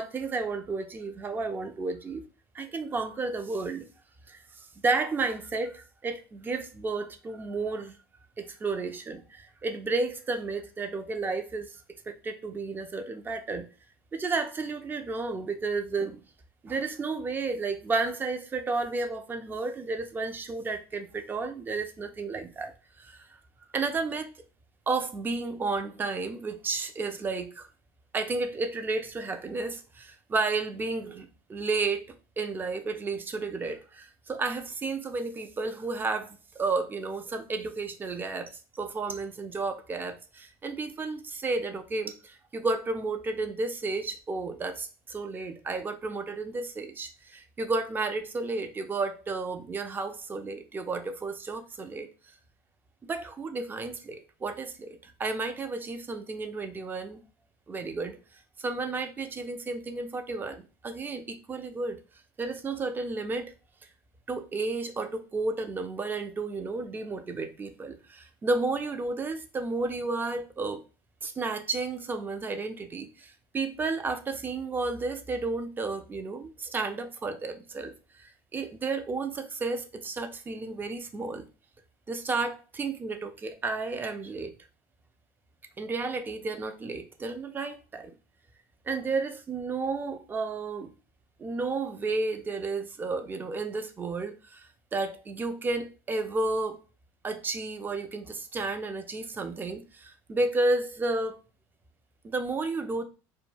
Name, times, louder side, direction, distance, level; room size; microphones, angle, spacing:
voice 1, 0.0-2.2 2.5-3.8 4.3-4.4 4.8-8.0 8.4-11.8 12.1-13.7 14.1-16.2 16.6-23.3 23.7-24.3 24.9-27.7 28.1-32.0 32.4-52.1 53.0-57.2 57.7-58.2 58.6-62.0 62.4-63.5 64.3-70.8 71.2-81.5 82.1-84.5 85.8-88.1 88.9-90.9 91.4-96.8 97.2-101.4 102.2-103.0, right 3 dB, 25° right, 0.5 m, -32 dB
2.1 x 2.1 x 3.2 m
supercardioid pair, 100°, 9 cm